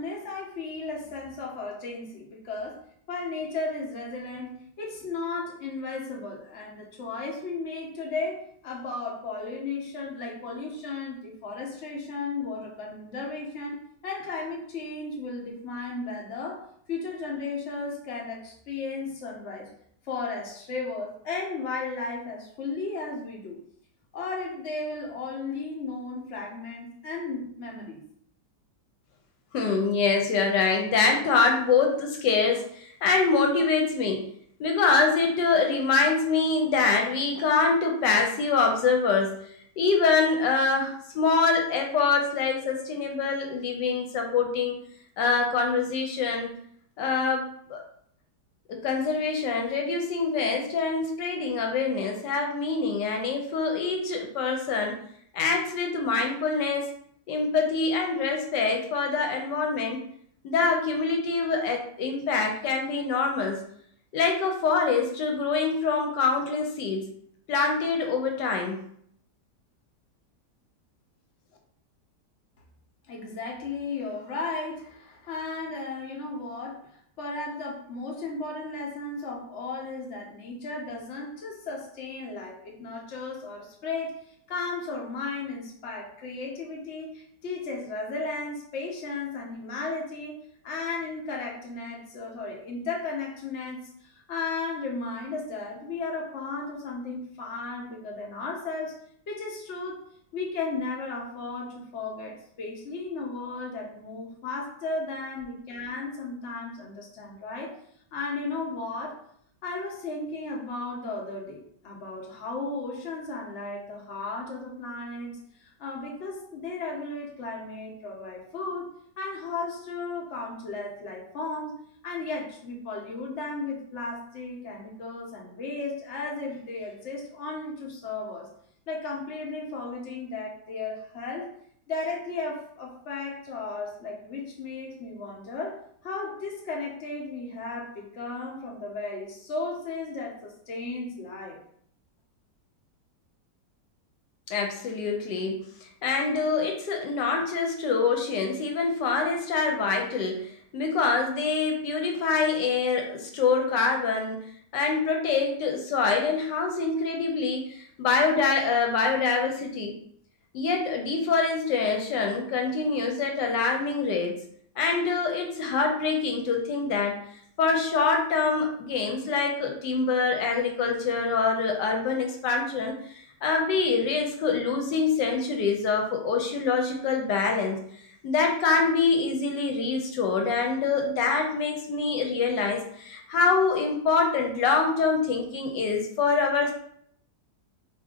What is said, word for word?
This I feel a sense of urgency because while nature is resilient, it's not invincible, and the choice we make today about pollination, like pollution, deforestation, water conservation, and climate change, will define whether future generations can experience sunrise, forests, rivers, and wildlife as fully as we do, or if they will only know fragments and memories. Hmm, yes, you're right. That thought both scares and motivates me because it uh, reminds me that we can't passive observers. Even uh, small efforts like sustainable living, supporting uh, conversation, uh, conservation, reducing waste, and spreading awareness have meaning. And if uh, each person acts with mindfulness, empathy, and respect for the environment, the cumulative uh, impact can be enormous, like a forest growing from countless seeds planted over time. Exactly, you're right. And uh, you know what? Perhaps the most important lessons of all is that nature doesn't just sustain life, it nurtures or spreads, calms our mind, inspires creativity, teaches resilience, patience, and humility, and interconnectedness, uh, sorry, interconnectedness, and remind us that we are a part of something far bigger than ourselves, which is truth we can never afford to forget, especially in a world that moves faster than we can sometimes understand, right? And you know what? I was thinking about the other day about how oceans are like the heart of the planets uh, because they regulate climate, provide food, and host uh, countless life forms, and yet we pollute them with plastic, chemicals, and waste as if they exist only to serve us, like completely forgetting that their health directly aff- affects us, like which makes me wonder how disconnected we have become from the very sources that sustains life. Absolutely. And uh, it's uh, not just oceans, even forests are vital because they purify air, store carbon, and protect soil and house incredibly biodi- uh, biodiversity. Yet deforestation continues at alarming rates, and uh, it's heartbreaking to think that for short term gains like timber, agriculture, or uh, urban expansion, uh, we risk losing centuries of oceological balance that can't be easily restored, and uh, that makes me realize how important long term thinking is for our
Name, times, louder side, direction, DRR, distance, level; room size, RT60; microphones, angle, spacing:
voice 1, 0.0-2.8 3.1-19.7 20.0-23.6 24.1-28.0 73.1-76.8 77.2-84.1 84.5-90.4 90.6-98.9 99.3-100.0 100.3-107.7 108.1-109.2 109.6-118.9 119.2-121.8 122.0-128.5 128.9-131.5 131.9-141.6, left 3 dB, 50° left, -1 dB, 1.1 m, -35 dB
voice 2, 29.5-34.2 34.6-39.3 39.8-44.7 45.2-46.5 47.0-47.8 48.8-54.9 55.3-56.8 57.3-60.0 60.4-63.6 64.1-67.1 67.5-68.8 144.5-145.6 146.0-150.4 150.7-154.4 154.7-159.9 160.5-164.3 164.8-167.1 167.6-172.9 173.4-177.8 178.2-186.7, left 4 dB, 85° left, 3 dB, 1.3 m, -25 dB
4.3 x 2.8 x 3.6 m, 0.65 s
omnidirectional pair, 1.9 m